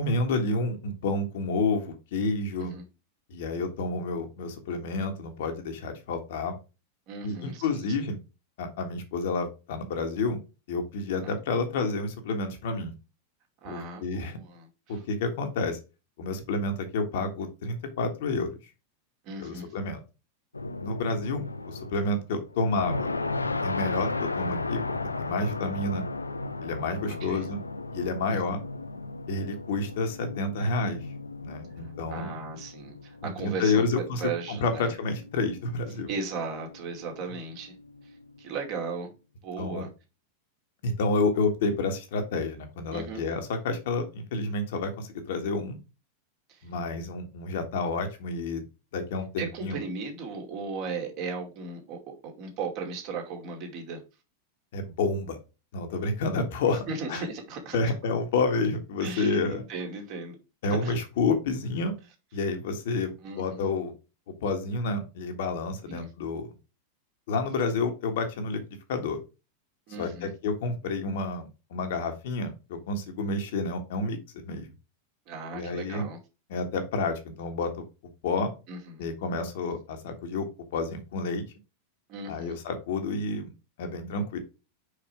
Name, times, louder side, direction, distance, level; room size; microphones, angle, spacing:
voice 1, 0.0-2.8 3.3-6.6 7.2-8.2 8.6-10.4 10.7-12.9 13.6-14.4 14.9-15.8 16.2-18.5 19.4-20.0 20.8-23.1 23.6-26.0 26.6-27.6 27.9-28.6 29.3-31.0 31.4-32.3 33.2-36.1 39.6-39.9 40.8-45.8 46.6-48.6 48.9-49.8 54.7-55.4 55.7-57.2 57.7-59.6 60.6-61.9 62.3-63.9 64.3-66.5 67.3-69.2 70.0-74.7 75.5-76.1 76.5-77.8 78.2-78.5 79.0-80.5 80.7-81.4 82.3-83.5 83.8-84.4, left 3 dB, 55° left, 1.5 m, -29 dB
voice 2, 7.1-7.9 11.2-11.3 13.6-15.0 19.2-19.7 27.1-27.5 28.3-28.6 31.8-34.9 36.1-37.8 38.4-39.1 39.4-39.9 42.9-43.2 46.5-46.7 49.4-54.0 56.9-57.9 59.0-60.4 60.6-60.9 63.2-63.6 65.9-66.1 69.9-70.3 75.3-76.2 78.7-79.0 82.1-82.6, right 4 dB, 40° right, 2.5 m, -37 dB
sound 1, 20.5-22.1 22.5-38.9, left 3 dB, 80° left, 0.5 m, -36 dB
5.4 x 5.1 x 4.8 m
figure-of-eight pair, 90°, 0 cm